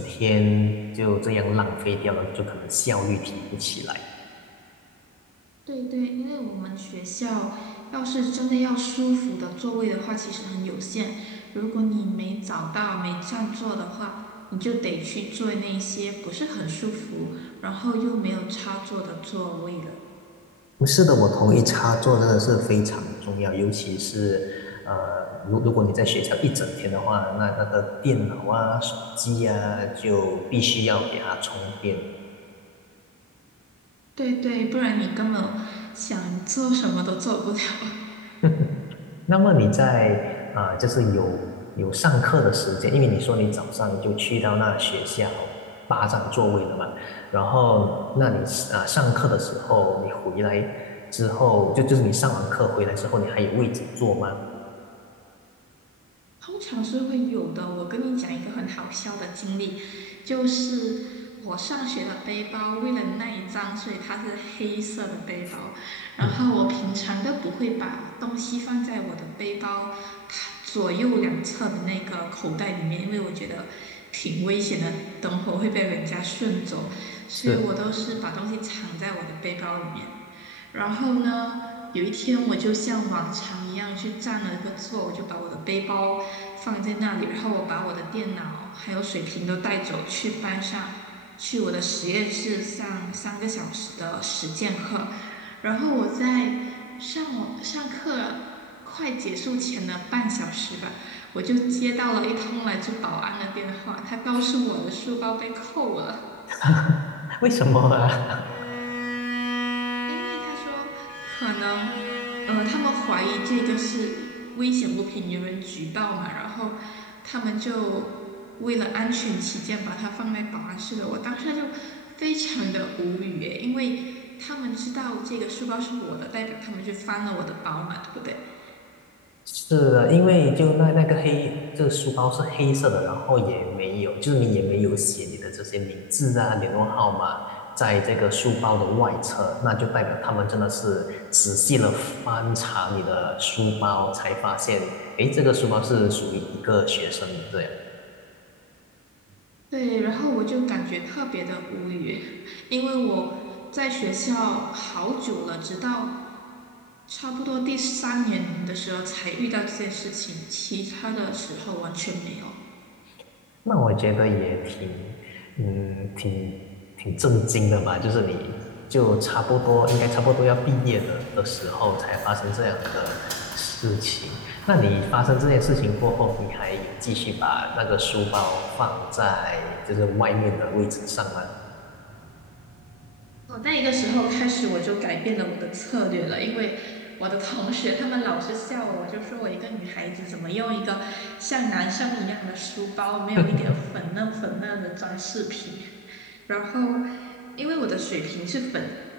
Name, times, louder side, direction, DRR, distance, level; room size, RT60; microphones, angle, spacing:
voice 1, 0.0-4.0 20.8-32.0 38.4-38.7 39.3-41.4 41.8-45.5 45.9-54.4 66.2-66.3 77.5-77.6 106.5-108.5 129.5-147.7 163.7-166.5 167.0-168.5 168.9-181.5 193.4-193.8, left 5 dB, 85° left, 7 dB, 0.4 m, -22 dB
voice 2, 5.7-14.2 14.5-20.0 34.2-38.0 48.2-48.5 56.4-91.0 91.4-98.4 98.9-106.2 106.6-106.7 110.1-112.2 112.5-114.3 114.6-118.1 118.6-128.7 149.7-153.4 153.7-156.2 157.1-162.5 183.5-198.9, right 3 dB, 50° right, 6 dB, 0.4 m, -28 dB
Bowed string instrument, 108.4-114.7, equal, 5° left, 0.9 m, -32 dB
Run, 168.3-184.4, right 1 dB, 80° right, 1.2 m, -40 dB
9.8 x 4.3 x 6.6 m, 3.0 s
head